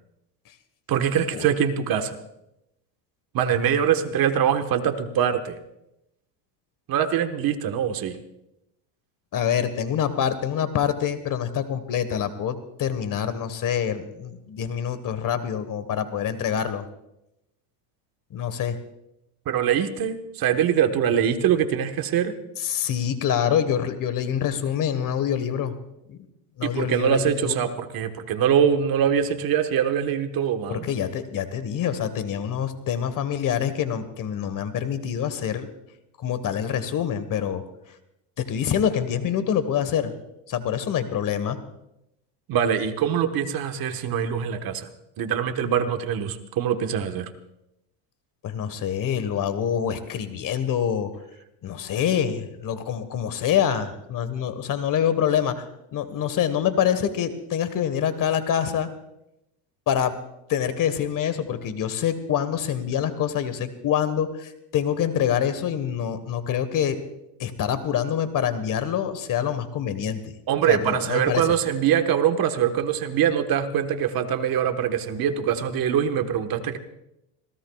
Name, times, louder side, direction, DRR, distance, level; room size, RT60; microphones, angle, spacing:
voice 1, 0.9-2.2 3.3-5.6 6.9-8.2 19.5-22.3 26.6-30.8 42.5-44.9 45.2-47.3 70.5-76.8, right 9 dB, 45° right, 7 dB, 1.4 m, -23 dB
voice 2, 9.3-16.8 18.3-18.8 22.6-25.7 26.1-26.2 26.6-27.6 30.7-35.7 36.2-37.6 38.4-40.1 40.5-41.6 48.4-51.1 51.6-55.6 55.9-58.9 59.9-60.2 60.5-67.0 67.4-70.3 70.7-71.6, left 9 dB, 40° left, 11 dB, 1.4 m, -26 dB
27.0 x 17.0 x 2.4 m, 0.86 s
supercardioid pair, 120°, 48 cm